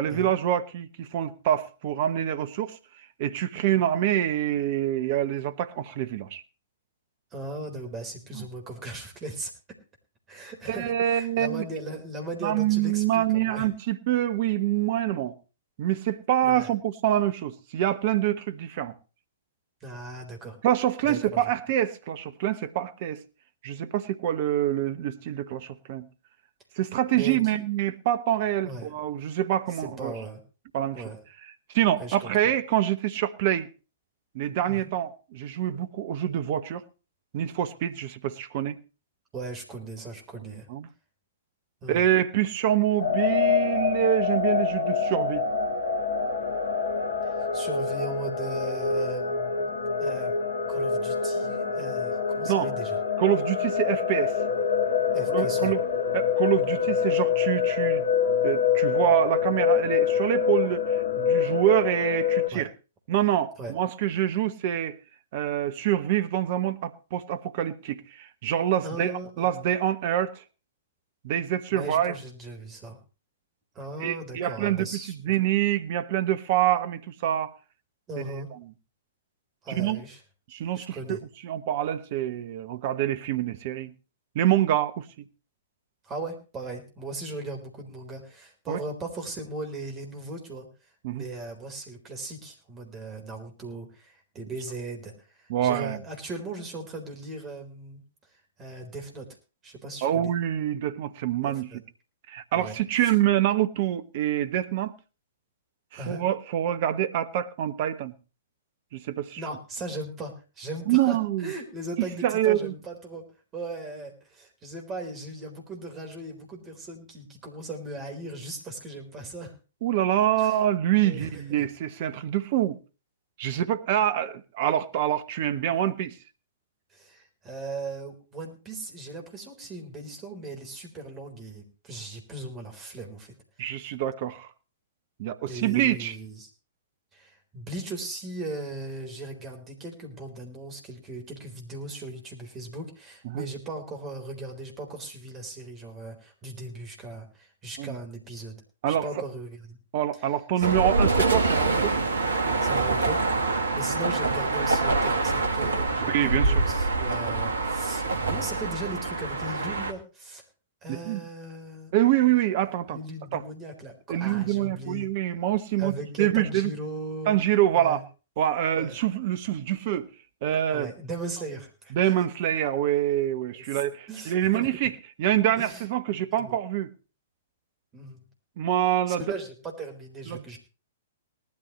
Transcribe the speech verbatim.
les villageois qui, qui font le taf pour ramener les ressources, et tu crées une armée et il y a les attaques entre les villages. Ah, donc bah, c'est plus ou moins comme Clash of Clans. La Euh, manière, la, la manière dont tu D'une l'expliques, en manière un vrai. petit peu, oui, moyennement. Mais c'est pas à Ouais. cent pour cent la même chose. Il y a plein de trucs différents. Ah, d'accord. Clash of Clans, c'est D'accord, pas je... R T S. Clash of Clans, c'est pas R T S. Je sais pas c'est quoi le, le- le style de Clash of Clans. C'est stratégie, Mais mais, tu... mais pas temps réel, Ouais, quoi. Ou je sais pas c'est comment. euh, je- pas... C'est pas la même Ouais, chose. ouais, Sinon, ouais, je comprends. après, quand j'étais sur Play, les derniers Mhm. temps, j'ai joué beaucoup aux jeux de voiture. Need for Speed, je sais pas si je connais. Ouais, je connais ça, je connais. Hein. Ouais. Et puis sur mobile, j'aime bien les jeux de survie. Survie en mode euh, euh, Call of Duty. euh, comment ça s'appelle Non, déjà? Call of Duty, c'est F P S. Call of, F P S, Call of- ouais. euh, Call of Duty, c'est genre tu, tu, euh, tu vois la caméra, elle est sur l'épaule du joueur et tu Ouais, tires. Non, non, ouais. moi ce que je joue, c'est euh, survivre dans un monde ap- post-apocalyptique. Genre Last Day, Last Ah, Day on Earth, D Z ouais, je pense Survive. que j'ai déjà vu ça. Et Ah, il y a d'accord. plein Ah, de bah, petites c'est- énigmes, il y a plein de farms et tout ça. C'est Mhm. bon. Ah, là, Sinon, oui, sinon, ce je que je fais connais. aussi en parallèle, c'est regarder les films et les séries. Les mangas aussi. Ah ouais, pareil. Moi aussi, je regarde beaucoup de mangas. Pas, Oui. vra- pas forcément les, les nouveaux, tu vois. Mhm. Mais euh, moi, c'est le classique, en mode euh, Naruto, Bien sûr. D B Z. Genre, euh, Ouais. actuellement, je suis en train de lire euh, euh, Death Note. Je sais pas si Ah tu connais. oui, Death Note, c'est Death Note. magnifique. Alors, Ouais. si tu aimes Naruto et Death Note, faut, Hein. re- faut regarder Attack on Titan. Je sais pas si je connais. Non, ça, j'aime pas. J'aime pas. Non, Les t'es attaques des titans, sérieux? j'aime pas trop. Ouais. Je sais pas, il y, a il y a beaucoup de rageux, il y a beaucoup de personnes qui, qui commencent à me haïr juste parce que j'aime pas ça. Ouh là là, lui, il est- il est- c'est c'est un truc de fou. Je sais pas. Ah, alors, alors, tu aimes bien One Piece. Euh, One Piece, j'ai l'impression que c'est une belle histoire, mais elle est super longue et j'ai plus ou moins la flemme en fait. Je suis d'accord. Il y a aussi Bleach. Et Bleach aussi, euh, j'ai regardé quelques bandes annonces, quelques, quelques vidéos sur YouTube et Facebook, mais Mhm. j'ai pas encore euh, regardé, j'ai pas encore suivi la série, genre euh, du début jusqu'à jusqu'à Mhm. un épisode. J'ai pas Alors, ça- encore regardé. alors, alors, ton numéro un, c'est quoi? C'est Naruto? C'est Naruto. Mais sinon, j'ai regardé aussi Hunter x Hunter, j'ai Oui, bien regardé sûr. aussi. euh, Comment ça s'appelle déjà les trucs avec les lunes là? Les- Euh, Eh oui, oui, oui. Attends, Les attends, lunes attends. démoniaques là. Et l'île Ah, j'ai démoniaque, oui, oublié. oui. Moi aussi, moi aussi, Avec je euh, l'ai vu, je l'ai vu. Tanjiro. Tanjiro, Ouais, voilà. Ouais, euh, le ouais, souffle, le souffle du feu. Euh, ouais. Demon Slayer. Demon Slayer, oui, oui. Celui-là, celui-là, il est magnifique. Il y a une dernière saison que j'ai pas Trop encore bien. vue. Mhm. Moi, la, Celui-là, de- j'ai pas terminé. Je, la- je-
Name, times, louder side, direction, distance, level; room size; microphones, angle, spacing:
voice 1, 0.0-2.8 3.2-6.4 8.4-8.5 10.7-11.6 12.4-15.3 15.8-18.9 20.6-23.2 23.6-26.1 26.8-30.1 30.7-31.0 31.7-33.7 34.3-36.8 37.3-38.8 40.7-40.9 41.9-45.5 52.4-52.7 53.2-54.4 55.3-55.8 56.1-58.0 58.4-60.8 61.2-62.7 63.1-65.0 65.3-69.1 69.4-70.4 71.2-72.2 74.0-77.5 79.8-80.0 80.5-83.9 84.3-85.1 88.7-88.8 91.0-91.3 95.5-96.0 100.0-101.7 102.3-104.9 105.9-108.1 108.9-109.4 110.9-111.5 112.2-112.7 119.8-122.8 123.4-126.1 133.6-134.5 135.2-136.2 143.2-143.5 147.8-148.0 148.8-149.1 149.9-152.0 156.0-156.6 160.9-161.2 161.9-163.0 163.3-163.4 164.1-166.7 167.3-168.0 168.4-170.1 170.4-170.9 171.9-174.9 175.2-176.9 178.6-179.2 180.3-180.4, right 12 dB, 45° right, 1.0 m, -26 dB
voice 2, 7.3-9.5 10.3-13.7 16.4-16.7 19.8-20.6 21.0-21.5 27.1-27.6 28.6-29.0 29.8-30.4 30.9-31.2 32.0-32.3 34.6-34.9 39.3-40.7 41.8-42.1 47.2-50.3 50.7-53.0 55.1-55.7 62.5-62.6 63.6-63.7 68.8-69.5 71.7-73.0 73.7-75.4 78.1-78.5 79.6-80.2 80.7-81.2 86.0-90.7 91.1-98.0 98.6-99.3 99.6-100.3 101.4-101.8 102.5-102.8 106.0-106.2 109.4-113.2 113.5-119.5 120.4-120.6 121.0-121.6 126.9-133.4 135.5-136.5 137.1-148.6 148.9-149.8 150.6-150.7 152.6-153.4 153.7-160.4 160.8-161.9 162.9-165.1 165.8-167.4 167.7-168.0 168.7-169.0 170.7-172.1 173.5-173.8 174.1-174.7 175.6-175.9 176.4-176.6 177.9-178.2 179.1-180.6, right 2 dB, 20° right, 3.9 m, -38 dB
sound 1, 43.0-62.5, left 6 dB, 55° left, 1.4 m, -26 dB
sound 2, 150.6-159.9, right 3 dB, 70° right, 1.5 m, -25 dB
19.0 x 13.0 x 3.1 m
figure-of-eight pair, 110°, 0 cm